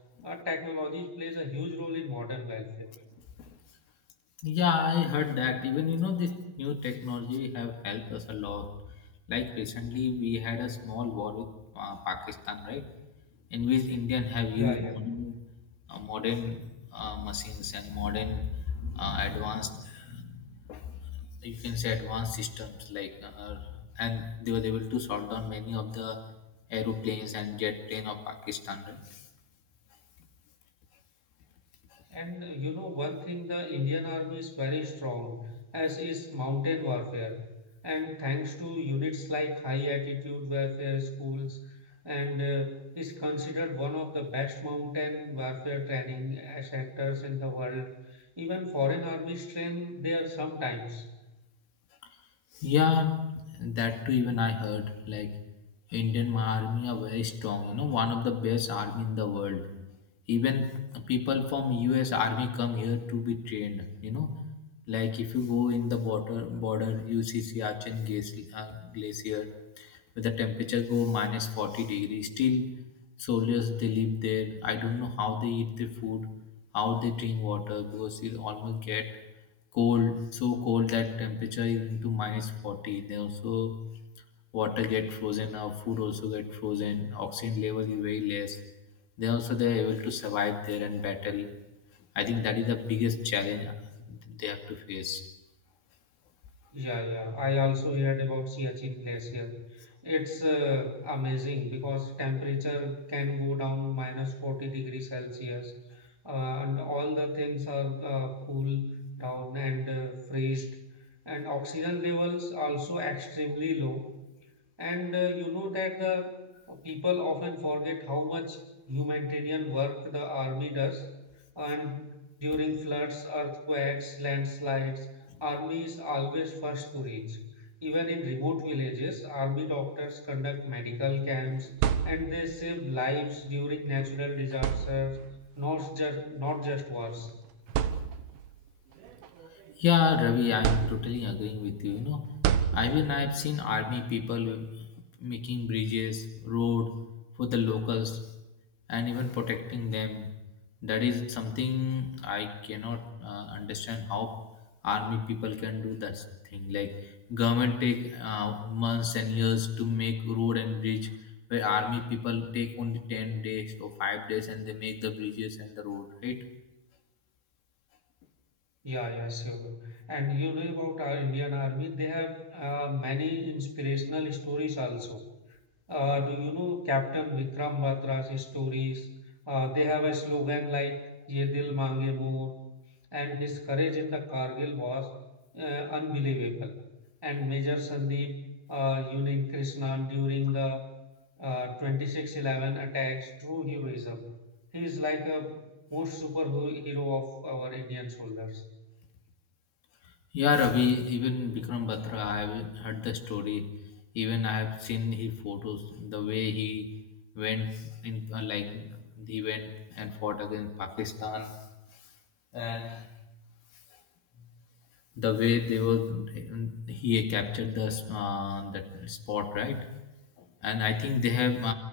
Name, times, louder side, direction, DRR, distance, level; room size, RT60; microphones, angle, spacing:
voice 1, 0.2-2.9 14.5-15.0 32.1-37.4 37.8-41.6 42.0-51.1 96.7-110.7 111.2-114.1 114.8-116.3 116.7-118.6 118.9-121.1 121.5-125.0 125.4-127.5 127.8-131.7 132.0-135.2 135.5-137.3 168.8-175.2 175.9-179.1 179.4-181.0 181.3-182.5 183.1-185.1 185.5-186.8 187.2-188.3 188.7-190.8 191.4-194.3 194.7-195.6 195.9-198.6, left 3 dB, 10° right, 1 dB, 1.2 m, -31 dB
voice 2, 4.4-8.7 9.3-12.9 13.5-15.4 15.9-26.3 26.7-29.3 52.0-52.2 52.5-55.4 55.9-59.7 60.3-64.5 64.9-72.7 73.2-76.3 76.7-79.3 79.7-83.8 84.5-88.6 89.2-91.5 92.2-93.8 94.1-95.3 139.8-142.4 142.7-144.9 145.2-147.0 147.4-148.3 148.9-150.3 150.8-154.4 154.8-166.4 200.3-203.7 204.1-206.9 207.4-211.7 212.5-213.1 214.4-214.5 215.2-219.9 220.4-221.7, left 7 dB, 75° left, 4 dB, 4.9 m, -30 dB
sound 1, 131.5-132.6 133.9-134.0 134.5-135.4 136.5-136.6 137.2-137.3 137.7-138.5 139.0-140.1 140.6-141.4 142.4-143.3, right 8 dB, 75° right, 3.7 m, -30 dB
30.0 x 28.0 x 5.2 m, 1.0 s
omnidirectional pair, 5.8 m